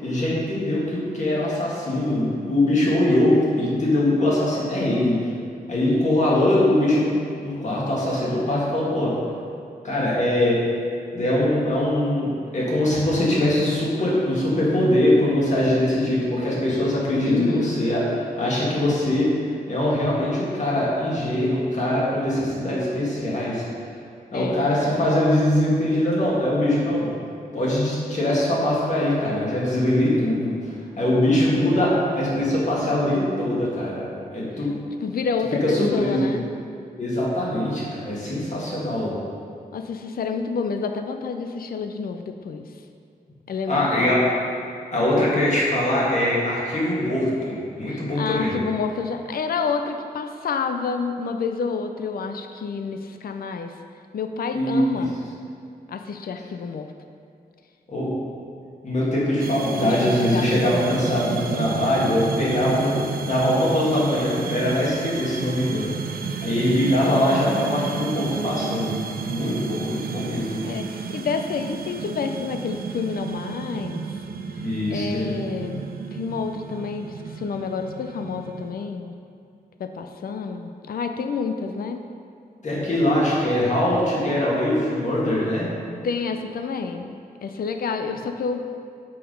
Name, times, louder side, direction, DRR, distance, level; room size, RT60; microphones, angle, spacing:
voice 1, 0.0-5.2 5.7-9.1 9.8-10.6 11.1-19.3 19.7-23.6 24.3-27.1 27.5-30.5 31.0-34.1 34.3-34.8 35.6-36.3 37.0-39.1 43.7-44.2 44.9-48.6 54.5-55.1 57.9-58.1 58.8-66.0 66.4-70.6 74.6-75.3 82.6-85.7, left 1 dB, 50° left, -6 dB, 1.9 m, -22 dB
voice 2, 17.3-17.7 24.3-24.7 35.0-36.5 39.7-42.7 43.5-44.2 47.9-53.7 54.1-55.1 55.9-56.9 59.7-60.9 70.6-74.0 74.9-75.8 76.1-79.1 79.8-82.0 86.0-87.1 87.4-88.8, left 5 dB, 65° left, 6 dB, 0.4 m, -29 dB
sound 1, 59.4-78.7, right 6 dB, 70° right, 0.4 m, -32 dB
6.5 x 5.6 x 5.4 m, 2.4 s
wide cardioid pair, 175°, 16 cm